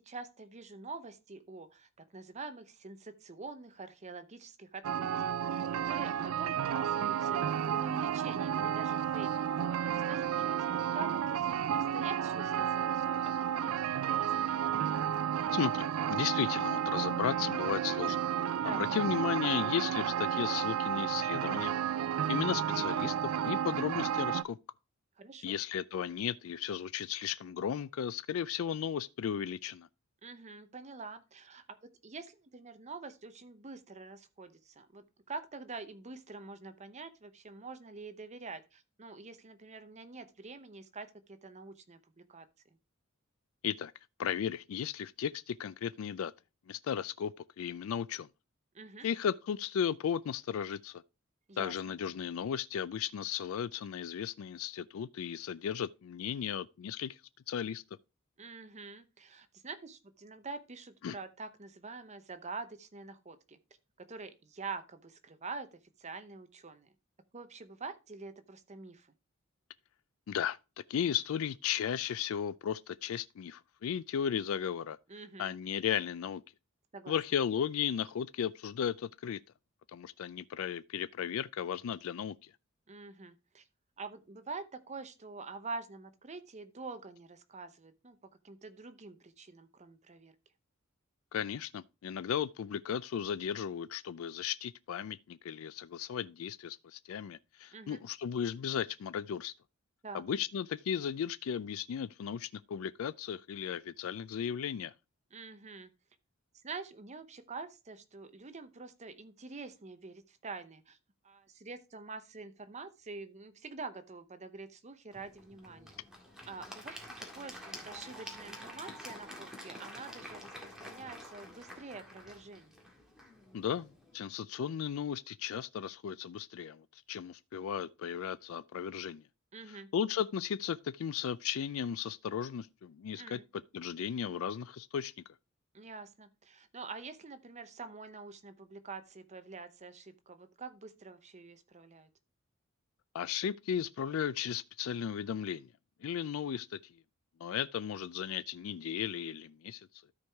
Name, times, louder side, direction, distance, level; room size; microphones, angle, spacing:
voice 1, 0.0-5.3 5.9-14.6 18.6-18.9 25.2-25.6 30.2-31.8 32.0-42.5 48.7-49.1 51.5-51.9 58.4-63.6 64.1-66.9 67.3-69.1 75.1-75.5 76.9-77.2 82.9-83.6 84.0-88.2 88.4-90.3 97.7-98.0 100.0-100.2 105.3-105.9 106.6-111.0 111.2-116.0 116.5-122.7 129.5-129.9 133.1-133.5 135.7-142.1, right 4 dB, 35° right, 0.8 m, -46 dB
sound 1, 4.8-24.4, right 9 dB, 85° right, 0.4 m, -32 dB
voice 2, 15.5-18.2 18.6-21.7 22.3-24.6 25.4-29.9 43.6-43.9 44.2-46.3 46.7-48.3 49.0-51.0 51.6-57.2 57.5-57.8 61.0-61.2 70.3-70.6 70.9-75.0 75.4-76.4 77.1-79.4 79.9-82.5 91.3-99.5 100.1-104.9 123.5-129.2 129.7-135.1 143.1-145.7 146.0-146.8 147.4-149.9, left 8 dB, 70° left, 0.3 m, -35 dB
Applause / Crowd, 115.1-124.2, equal, 5° right, 1.9 m, -48 dB
13.0 x 4.7 x 3.4 m
head